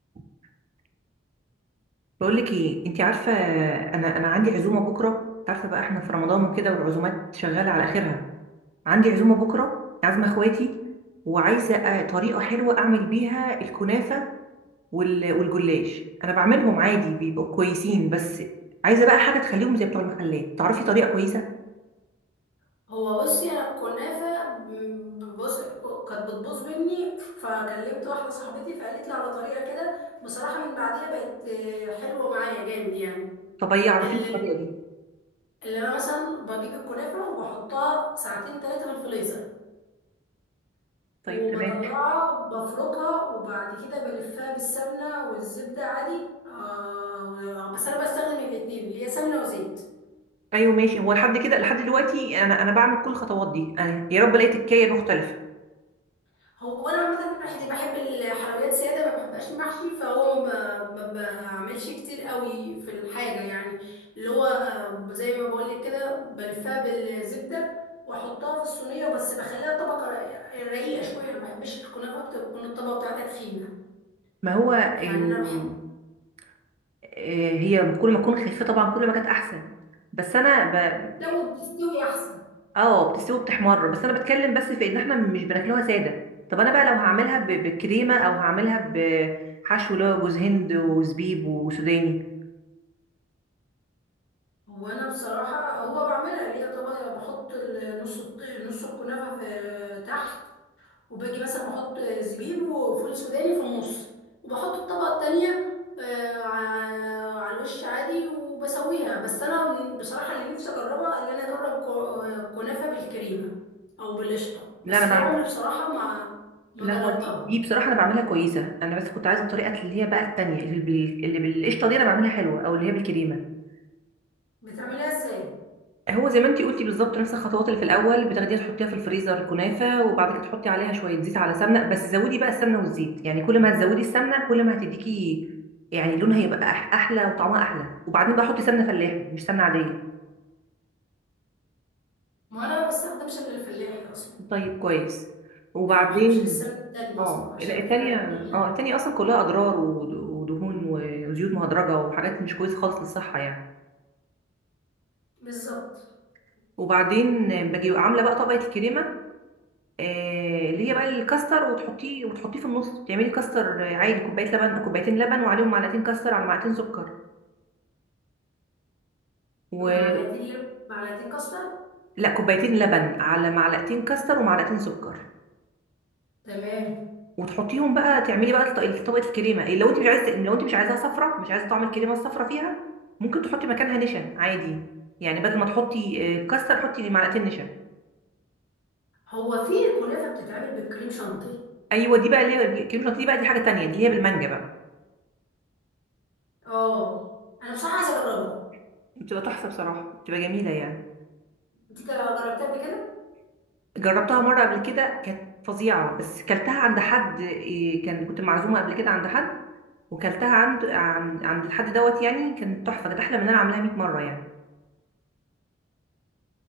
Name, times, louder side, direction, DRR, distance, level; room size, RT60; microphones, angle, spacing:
voice 1, 2.2-8.2 8.9-9.8 10.0-10.8 11.3-14.3 14.9-18.5 18.8-21.5 33.6-34.7 41.3-41.7 50.5-55.4 74.4-75.8 77.2-79.7 80.1-81.2 82.7-86.2 86.5-89.4 89.6-92.2 114.8-115.3 116.8-123.4 126.1-135.4 135.9-140.0 144.4-145.2 145.7-146.6 147.2-153.6 156.8-159.1 160.0-167.1 169.7-170.3 172.2-175.2 177.4-182.8 183.2-184.9 185.2-187.7 191.9-194.6 199.2-201.0 204.0-205.4 205.6-209.5 210.1-214.4, right 3 dB, 35° right, 6 dB, 0.3 m, -23 dB
voice 2, 22.9-33.3 34.0-34.4 35.6-39.4 41.3-49.7 51.0-51.1 56.6-67.7 68.1-73.7 75.0-75.6 81.2-82.4 94.7-100.4 100.8-104.0 104.4-105.7 106.0-113.5 114.0-116.3 116.7-117.4 124.6-125.5 142.5-144.4 145.8-148.6 155.4-155.8 169.8-170.6 170.9-171.7 176.4-177.0 189.3-191.6 196.6-197.2 197.6-198.5 201.9-203.1, left 1 dB, 75° left, -4 dB, 1.2 m, -29 dB
5.9 x 2.9 x 2.6 m, 1.1 s
head